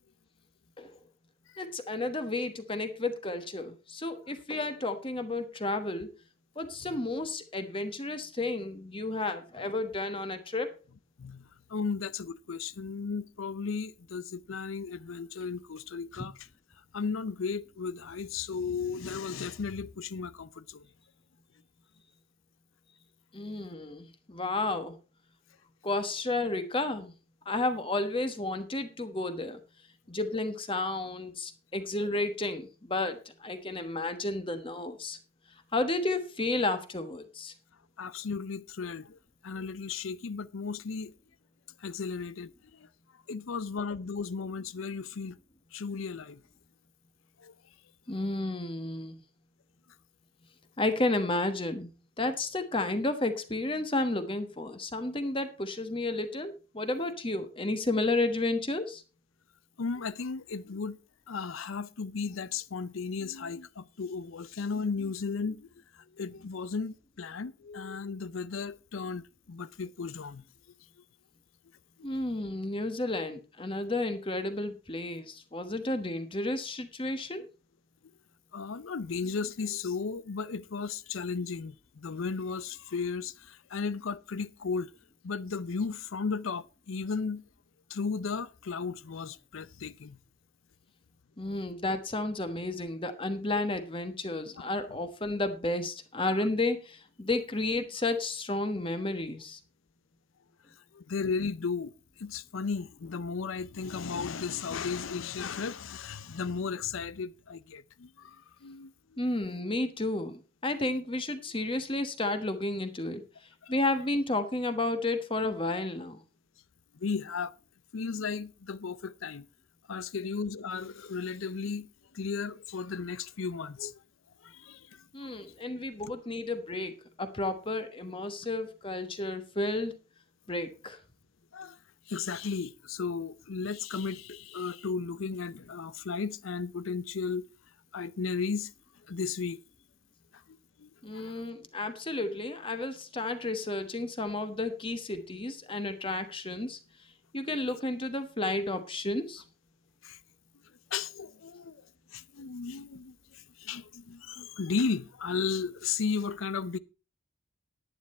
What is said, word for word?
It's another way to connect with culture. So, if we are talking about travel, what's the most adventurous thing you have ever done on a trip? Um, that's a good question. Probably the ziplining adventure in Costa Rica. I'm not great with heights, so that was definitely pushing my comfort zone. Mm, wow, Costa Rica. I have always wanted to go there. Jibbling sounds exhilarating, but I can imagine the nerves. How did you feel afterwards? Absolutely thrilled and a little shaky, but mostly exhilarated. It was one of those moments where you feel truly alive. Hmm. I can imagine. That's the kind of experience I'm looking for. Something that pushes me a little. What about you? Any similar adventures? Um, I think it would uh, have to be that spontaneous hike up to a volcano in New Zealand. It wasn't planned, and the weather turned, but we pushed on. Hmm, New Zealand, another incredible place. Was it a dangerous situation? Uh, not dangerously so, but it was challenging. The wind was fierce, and it got pretty cold. But the view from the top, even through the clouds, was breathtaking. Hmm, that sounds amazing. The unplanned adventures are often the best, aren't they? They create such strong memories. They really do. It's funny. The more I think about this Southeast Asia trip, the more excited I get. Hmm, me too. I think we should seriously start looking into it. We have been talking about it for a while now. We have. It feels like the perfect time. Our schedules are relatively clear for the next few months. Hmm, and we both need a break, a proper, immersive, culture filled break. Exactly. So let's commit uh, to looking at uh, flights and potential itineraries this week. Mm, absolutely. I will start researching some of the key cities and attractions. You can look into the flight options. Deal. I'll see what kind of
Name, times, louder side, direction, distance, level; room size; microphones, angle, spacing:
voice 1, 1.6-6.1 6.6-10.7 23.3-25.0 25.8-27.1 27.4-29.6 30.1-35.2 35.7-37.5 48.1-49.2 50.8-59.0 72.0-77.4 91.4-99.6 109.2-113.2 113.7-116.2 125.1-130.0 130.5-131.0 141.0-146.8 147.3-149.4, left 2 dB, 25° left, 1.2 m, -32 dB
voice 2, 11.2-16.5 16.9-20.9 38.0-39.2 39.4-41.1 41.8-42.9 43.3-45.4 45.7-46.4 47.4-47.5 59.8-61.0 61.3-65.7 65.9-70.4 72.0-72.1 78.5-84.9 85.2-87.4 87.9-90.2 100.9-101.9 102.2-109.2 113.6-113.7 117.0-117.5 117.9-119.5 119.9-121.9 122.1-123.9 124.4-125.3 131.5-131.8 132.1-137.4 137.9-138.7 139.1-139.6 140.5-141.4 150.0-150.2 150.9-151.8 152.1-156.8, left 5 dB, 90° left, 0.6 m, -35 dB
11.0 x 9.8 x 4.3 m
head